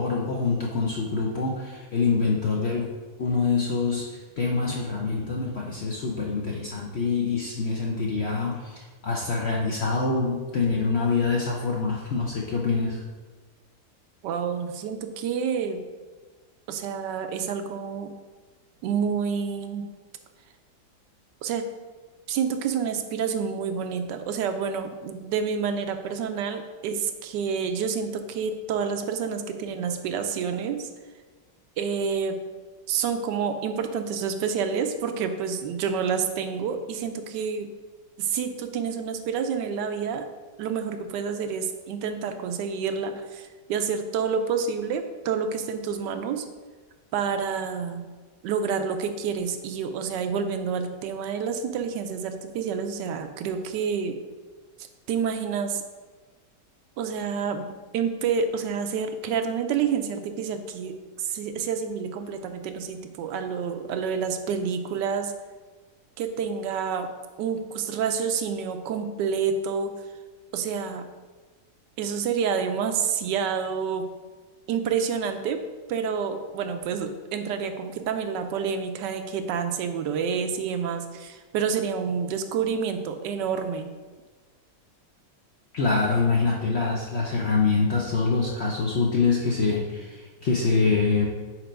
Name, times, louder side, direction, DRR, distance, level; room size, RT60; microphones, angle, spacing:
voice 1, 0.0-2.9 3.2-13.0 85.7-91.3, left 4 dB, 60° left, -2 dB, 0.6 m, -25 dB
voice 2, 14.2-15.8 16.7-18.1 18.8-19.9 21.4-21.6 22.3-30.9 31.8-32.4 32.9-37.7 38.2-40.3 40.6-46.4 47.1-48.1 48.4-54.2 55.1-55.8 57.0-65.3 66.2-67.1 67.4-69.9 70.5-71.1 72.0-74.1 74.7-75.6 75.9-83.9, right 6 dB, 90° right, 7 dB, 1.2 m, -28 dB
4.5 x 4.4 x 5.0 m, 1.3 s
omnidirectional pair, 1.8 m